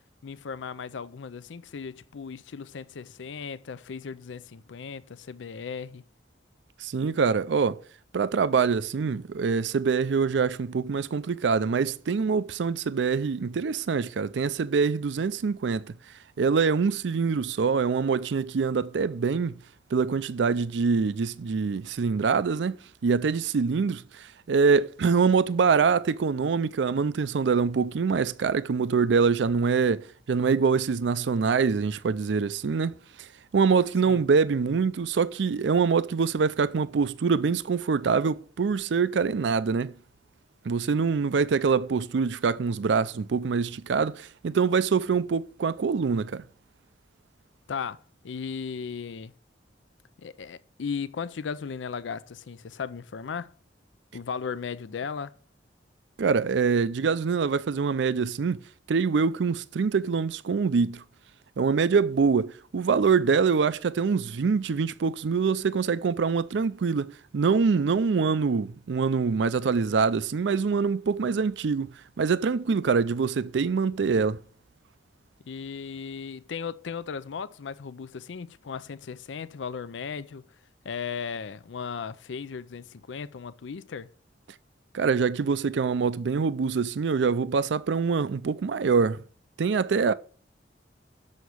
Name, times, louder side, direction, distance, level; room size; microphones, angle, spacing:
voice 1, 0.2-6.0 34.1-34.2 47.7-49.3 50.2-53.5 54.1-55.4 75.5-80.4 80.8-84.1, left 6 dB, 90° left, 0.5 m, -36 dB
voice 2, 6.8-7.8 8.1-15.9 16.4-19.6 19.9-22.8 23.0-39.9 40.6-46.4 56.2-58.6 58.9-61.0 61.6-71.9 72.2-74.4 84.9-89.2 89.6-90.1, right 5 dB, 70° right, 0.4 m, -24 dB
7.1 x 6.4 x 7.9 m
head